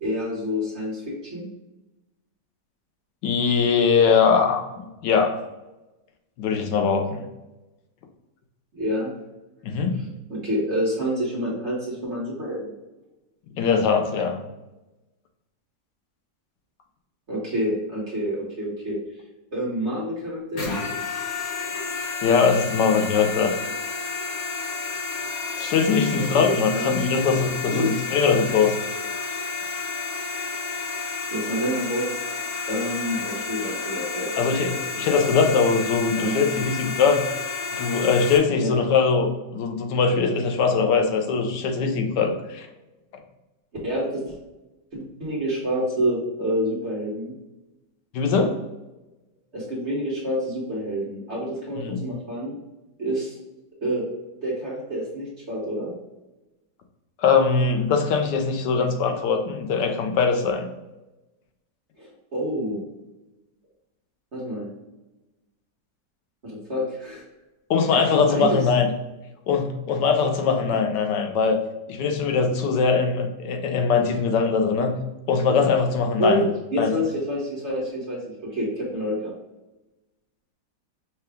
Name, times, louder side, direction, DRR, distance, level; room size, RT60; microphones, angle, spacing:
voice 1, 0.0-1.4 8.7-9.1 10.0-12.7 17.3-19.0 19.5-20.7 26.1-27.1 27.7-27.9 31.3-32.1 32.7-34.8 36.1-36.6 38.6-38.7 43.8-44.2 44.9-47.3 49.5-52.5 53.0-53.4 53.8-54.1 54.4-55.9 62.0-62.8 64.3-64.7 66.4-67.2 68.0-68.6 76.2-79.3, equal, 40° right, -6 dB, 1.4 m, -28 dB
voice 2, 3.2-5.3 6.4-7.2 9.6-10.0 13.6-14.4 22.2-23.5 25.6-28.7 34.4-34.7 35.0-37.2 37.8-42.7 48.1-48.6 51.8-52.1 57.2-60.7 67.7-68.9 69.5-71.6 71.9-75.0 75.3-76.4 76.8-76.9, left 5 dB, 80° left, 4 dB, 1.3 m, -21 dB
sound 1, 20.5-38.4, left 4 dB, 60° left, 1.3 m, -31 dB
5.6 x 2.4 x 3.4 m, 1.0 s
omnidirectional pair, 1.9 m